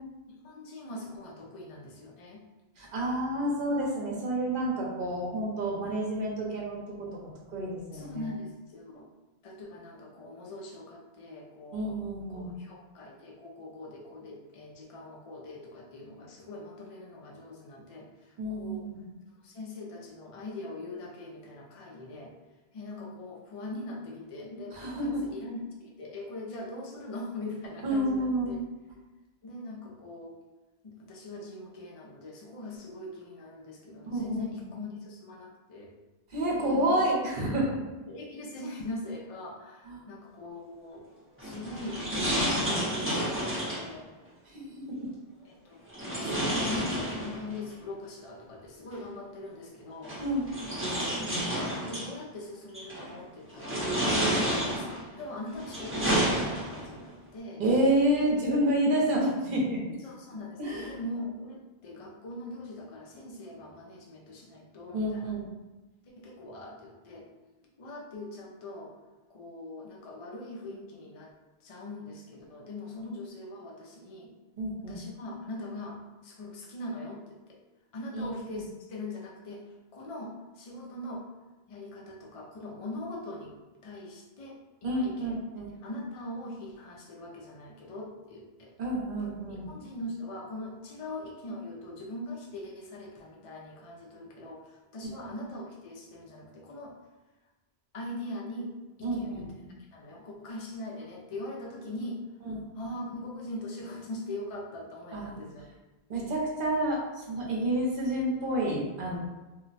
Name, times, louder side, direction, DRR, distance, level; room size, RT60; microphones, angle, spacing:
voice 1, 0.3-2.4 7.9-9.1 9.4-12.0 12.3-18.9 19.4-22.3 22.7-28.6 29.4-30.4 30.8-35.9 36.5-37.0 38.1-41.0 41.4-42.0 42.3-44.1 45.4-50.1 51.2-53.8 54.3-57.6 60.0-65.4 66.0-67.3 67.8-68.9 69.3-71.3 71.6-74.3 74.8-77.6 77.9-81.3 81.7-83.6 83.8-85.3 85.8-88.7 89.2-96.9 97.9-99.5 99.9-102.2 102.7-105.6, left 1 dB, 55° left, -2 dB, 0.3 m, -41 dB
voice 2, 2.8-7.1 7.5-8.3 11.7-12.5 18.4-19.1 24.7-25.2 27.8-28.6 34.1-34.7 36.3-37.8 39.9-40.0 44.5-45.1 50.2-50.5 54.2-54.6 57.6-60.0 60.6-60.9 64.9-65.4 74.6-75.0 78.2-78.6 84.8-85.7 88.8-89.7 99.0-99.7 102.5-102.6 105.1-105.3 106.1-109.2, right 1 dB, 55° right, -2 dB, 0.8 m, -29 dB
sound 1, 41.4-43.9 45.9-47.6 48.9-49.0 50.0-52.1 52.7-53.1 53.6-55.0 55.5-56.9, right 1 dB, 15° right, 0.6 m, -30 dB
2.3 x 2.1 x 3.9 m, 1.1 s
omnidirectional pair, 1.1 m